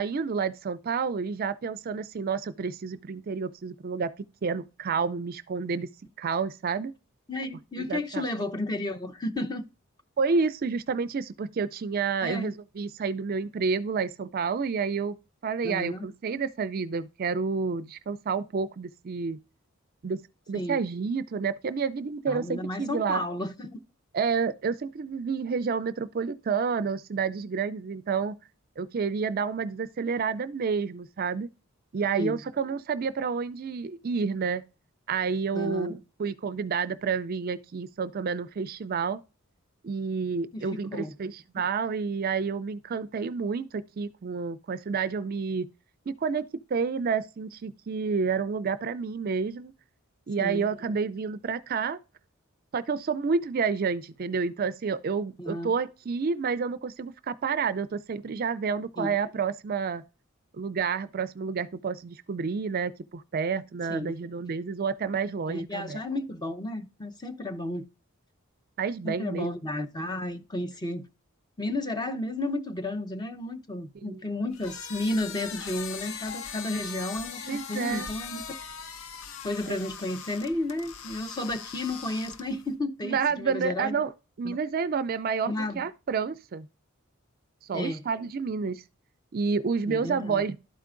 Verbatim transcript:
saindo lá de São Paulo e já pensando assim, nossa, eu preciso ir pro interior, eu preciso ir para um lugar pequeno, calmo, me esconder desse caos, sabe? E, e o que, que te levou pro interior? Foi isso, justamente isso, porque eu tinha, é. eu resolvi sair do meu emprego lá em São Paulo, e aí eu falei, uhum. ah, eu cansei dessa vida, eu quero descansar um pouco desse, desse, desse agito, né? Porque a minha vida inteira eu sempre tive lá. Paulo. É, eu sempre vivi em região metropolitana, ou cidades grandes, então eu queria dar uma desacelerada mesmo, sabe? E aí, eu, só que eu não sabia para onde ir, né? Aí eu uhum. fui convidada para vir aqui em São Tomé num festival, e, e eu ficou. vim para esse festival, e aí eu me encantei muito aqui com, com a cidade, eu me, me conectei, né? Senti que era um lugar para mim mesmo, e Sim. aí eu acabei vindo para cá. Só que eu sou muito viajante, entendeu? Então, assim, eu, eu, uhum. eu tô aqui, mas eu não consigo ficar parada. Eu tô sempre já vendo qual Sim. é a próxima lugar, próximo lugar que eu posso descobrir, né? Aqui por perto, na, nas redondezas, ou até mais longe. E viajar também. É muito bom, né? Sempre é bom. Faz bem sempre mesmo. É bom viajar e conhecer. Minas Gerais mesmo é muito grande, né? Muito, tem muitas minas dentro de uma, né? Cada, cada região é uma coisa, é. Então é muita coisa pra gente conhecer, nem, né? Eu sou daqui, não conheço nem nada, né? Ah, não. Minas é enorme, é maior Nada. do que a França. Só é. o estado de Minas. E os meus é avós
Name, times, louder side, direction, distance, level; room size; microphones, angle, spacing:
voice 1, 0.0-4.1 4.4-5.9 6.2-6.9 7.8-8.2 10.2-15.2 15.4-19.4 20.0-20.2 20.5-23.2 24.1-28.4 28.8-31.5 31.9-34.6 35.1-39.2 39.8-45.7 46.1-46.4 46.7-49.7 50.3-52.0 52.7-60.0 60.5-66.0 68.8-69.5 74.0-74.2 77.5-78.1 79.7-79.8 83.0-84.1 84.4-86.7 87.6-88.8 89.3-90.6, right 5 dB, 45° right, 0.4 m, -29 dB
voice 2, 7.3-9.7 12.2-12.5 15.6-16.1 20.5-20.8 22.3-23.8 32.1-32.4 35.5-36.0 40.5-41.2 50.4-50.7 55.4-55.8 59.0-59.2 63.9-64.1 65.5-67.9 69.0-71.0 71.6-78.4 79.4-84.0 84.4-84.6 85.5-85.8 87.7-88.0 89.9-90.4, left 1 dB, 20° left, 0.7 m, -32 dB
sound 1, 74.5-82.7, left 6 dB, 70° left, 0.6 m, -40 dB
12.0 x 4.6 x 2.5 m
head